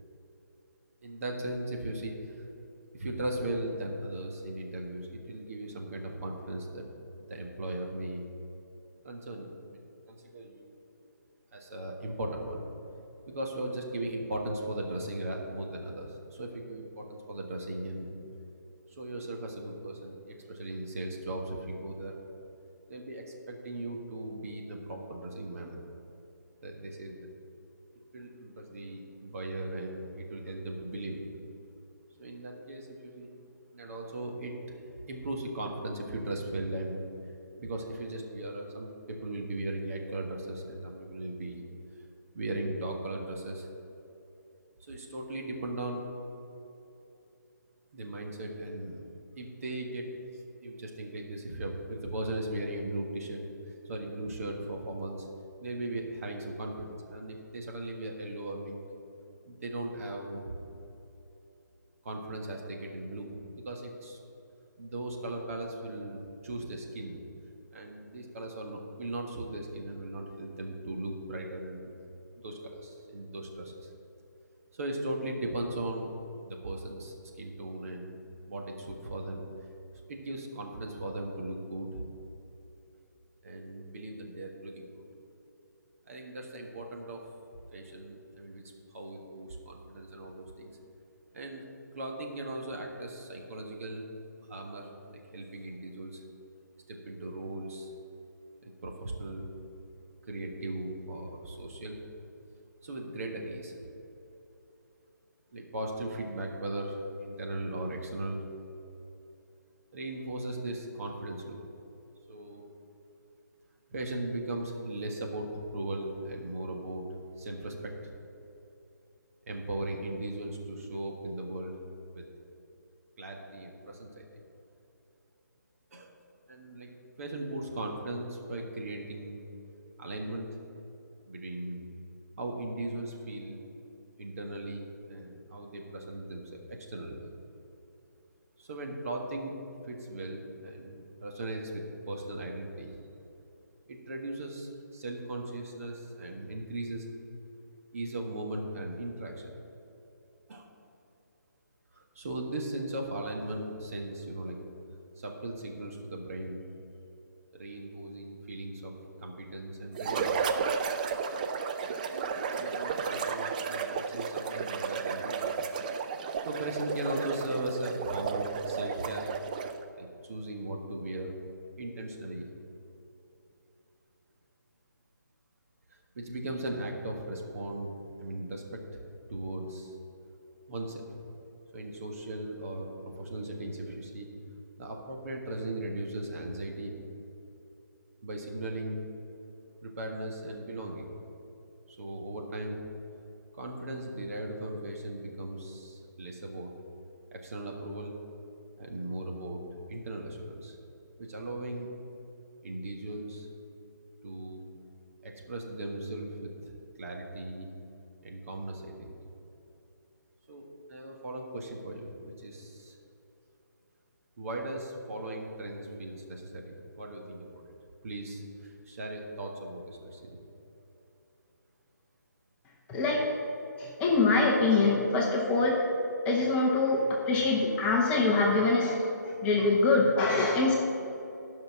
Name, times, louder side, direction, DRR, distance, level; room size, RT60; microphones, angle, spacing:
voice 1, 1.0-2.4 2.9-6.8 7.3-8.2 9.0-9.8 10.1-10.8 11.5-12.6 13.3-18.1 18.9-22.1 22.9-25.8 26.6-27.2 28.1-31.3 32.2-33.3 33.7-34.5 35.1-37.0 37.6-41.6 42.3-43.7 44.8-46.1 47.9-49.0 49.3-50.1 50.6-53.4 53.7-55.3 55.6-58.8 59.4-60.6 62.0-63.4 63.6-64.2 64.8-67.2 67.7-71.9 72.4-73.9 74.7-76.1 76.4-79.4 80.1-82.0 83.4-85.0 86.1-87.2 87.7-88.6 88.9-90.7 91.3-91.6 91.9-94.1 94.5-96.2 96.9-97.9 98.6-99.5 100.3-102.0 102.8-103.7 105.5-107.0 107.2-108.4 109.9-111.6 112.3-112.6 113.9-117.1 117.4-118.1 119.4-121.7 122.1-122.2 123.2-124.3 125.9-126.1 126.5-126.9 127.2-129.4 130.0-130.5 131.3-131.8 132.4-133.6 134.2-137.2 138.6-139.5 139.8-143.0 143.9-147.1 147.9-149.5 150.5-150.7 151.9-154.6 155.2-156.6 157.5-158.9 159.2-160.5 161.3-161.5 161.8-165.5 166.4-169.3 170.0-171.3 171.8-172.5 176.1-177.9 178.2-179.0 179.3-179.9 180.7-181.1 181.7-184.3 184.8-186.9 188.2-189.0 189.8-191.1 191.9-192.8 193.6-196.7 197.3-198.1 198.8-199.6 199.9-200.8 201.2-201.9 202.6-203.5 204.2-204.6 205.2-207.7 208.2-209.1 210.5-212.9 214.4-217.6 218.0-220.4, right 1 dB, 50° right, 1 dB, 1.6 m, -38 dB
sound 1, 160.0-169.8, right 5 dB, 25° right, 0.4 m, -33 dB
voice 2, 222.9-223.3 223.8-225.8 226.2-229.0 229.4-230.8, left 3 dB, 15° left, -2 dB, 0.8 m, -24 dB
12.0 x 5.7 x 5.8 m, 2.9 s
figure-of-eight pair, 150°, 10 cm